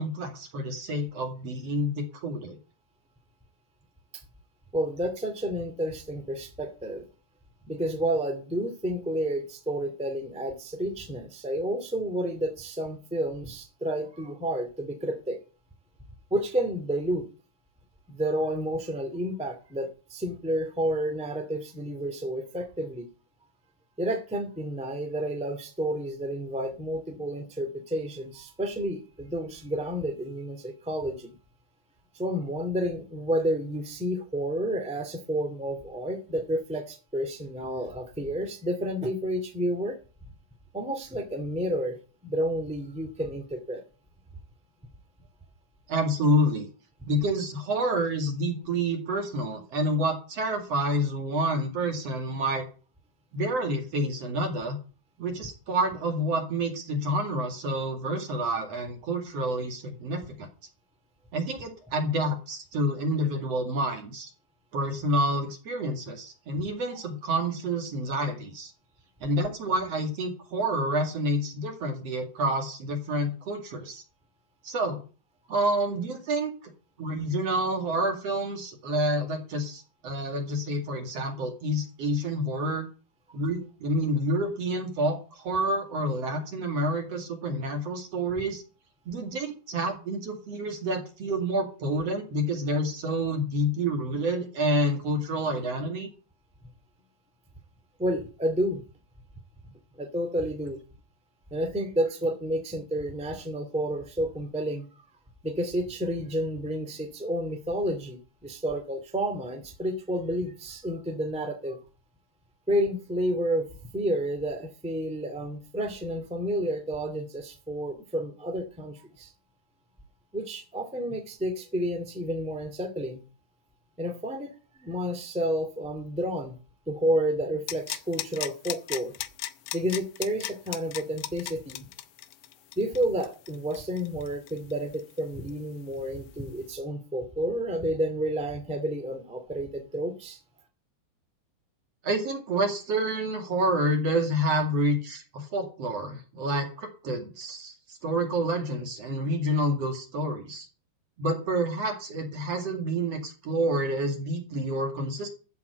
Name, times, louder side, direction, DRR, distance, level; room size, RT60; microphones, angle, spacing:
voice 1, 0.0-2.5 45.9-46.7 47.1-52.7 53.3-54.8 55.2-60.5 61.3-64.3 64.7-68.7 69.2-74.0 74.6-75.0 75.5-76.5 77.0-82.9 83.3-88.6 89.1-96.1 142.0-150.7 151.2-155.3, right 1 dB, 45° right, 3 dB, 2.7 m, -28 dB
voice 2, 4.7-7.0 7.7-15.4 16.3-17.3 18.1-23.1 24.0-31.3 32.2-40.0 40.7-42.0 42.2-43.8 98.0-98.8 100.0-100.8 101.5-104.9 105.4-111.8 112.7-113.7 113.9-119.3 120.3-123.2 124.0-126.6 126.9-129.1 129.7-131.9 132.7-140.4, right 1 dB, 10° right, 5 dB, 0.3 m, -30 dB
sound 1, 127.7-135.2 135.5-135.6, left 15 dB, 80° left, 2.9 m, -36 dB
14.0 x 6.0 x 8.3 m, 0.35 s
omnidirectional pair, 4.9 m